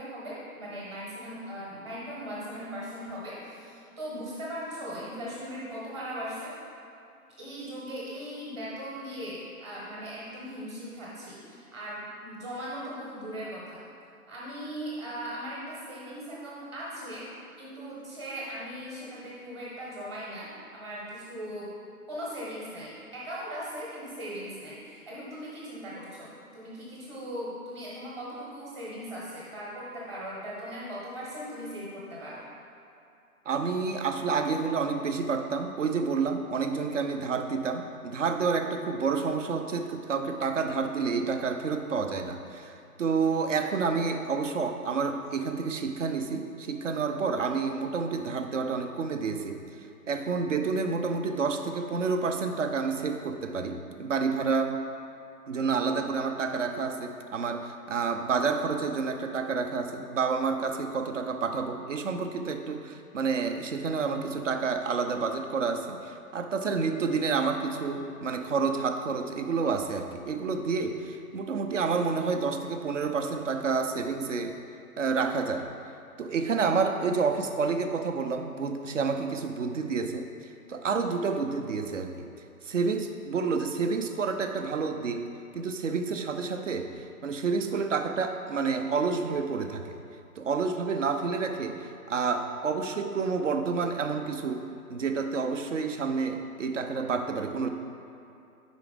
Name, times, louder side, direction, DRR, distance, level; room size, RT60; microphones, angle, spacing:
voice 1, 0.0-6.5 7.4-13.8 14.3-17.3 17.6-21.7 22.1-32.4, equal, 20° right, -6 dB, 1.0 m, -39 dB
voice 2, 33.5-49.6 50.1-54.8 55.5-74.6 75.0-75.7 76.2-82.3 82.6-85.3 85.5-90.0 90.4-94.6 94.9-97.7, right 5 dB, 55° right, 6 dB, 0.6 m, -29 dB
5.0 x 4.5 x 5.2 m, 2.6 s
hypercardioid pair, 150°, 46 cm